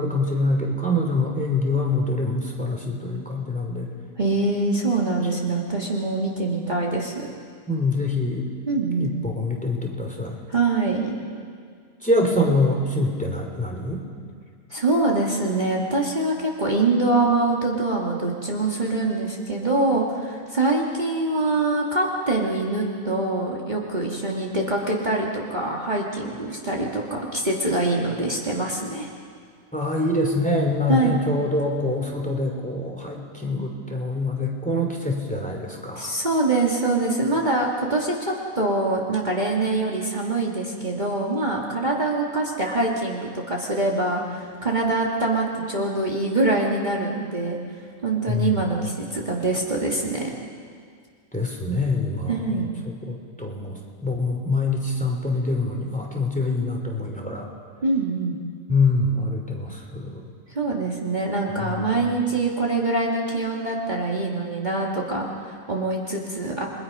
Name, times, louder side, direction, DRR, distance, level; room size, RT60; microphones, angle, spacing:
voice 1, 0.0-3.9 7.7-8.5 9.0-10.4 12.0-14.0 29.7-36.2 48.3-48.6 51.3-52.6 53.0-57.5 58.7-60.2 61.6-62.1, left 2 dB, 5° left, 1 dB, 2.9 m, -25 dB
voice 2, 4.2-7.3 8.7-9.1 10.5-11.2 14.7-29.1 30.9-31.1 36.0-47.6 48.0-50.3 52.3-52.7 57.8-58.4 60.5-66.7, right 2 dB, 30° right, -3 dB, 2.4 m, -24 dB
29.5 x 22.5 x 5.6 m, 2.1 s
omnidirectional pair, 1.5 m